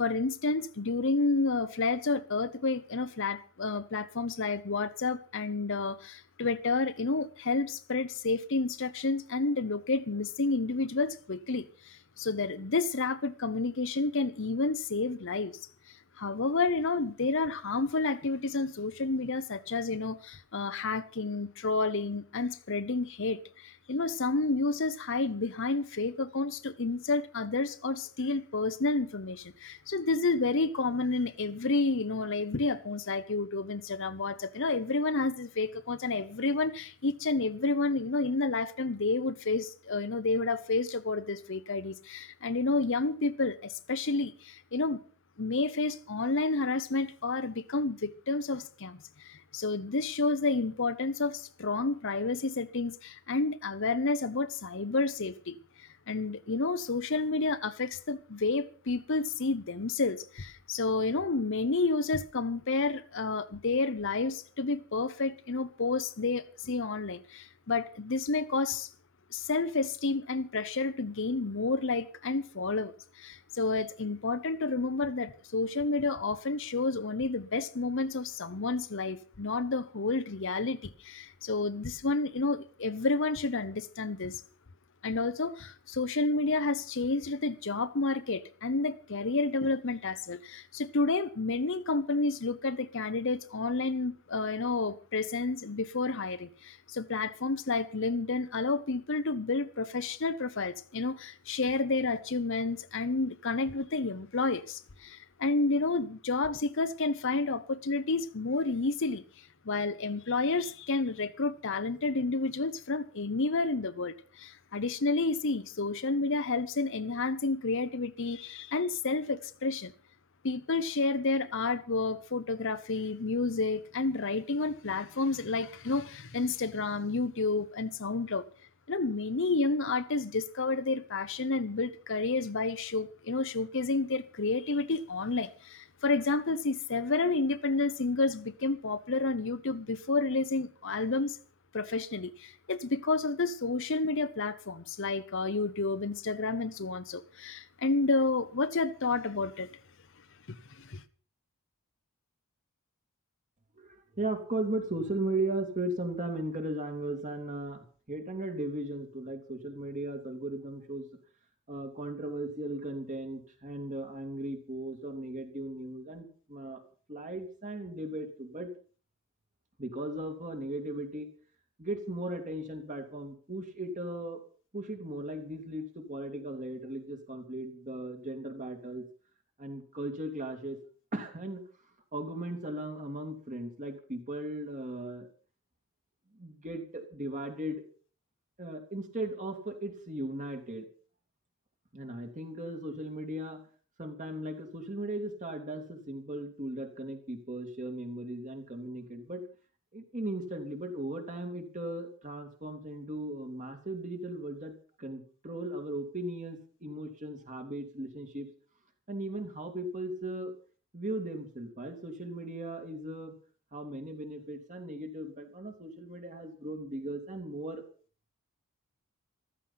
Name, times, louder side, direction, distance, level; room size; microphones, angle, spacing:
voice 1, 0.0-15.6 15.9-45.0 45.4-68.9 69.3-84.4 85.0-119.9 120.4-128.4 128.9-141.4 141.7-149.7 150.5-151.0, left 3 dB, 60° left, 0.9 m, -30 dB
voice 2, 153.8-161.1 161.7-166.8 167.1-168.7 169.8-171.3 171.8-174.4 174.7-179.0 179.6-180.8 181.1-181.6 182.1-185.3 186.3-187.9 188.6-190.9 191.9-193.6 194.0-199.4 199.9-204.7 205.0-208.5 209.1-210.5 210.9-213.3 213.7-217.8, right 1 dB, 35° right, 2.9 m, -37 dB
14.5 x 14.0 x 5.7 m
head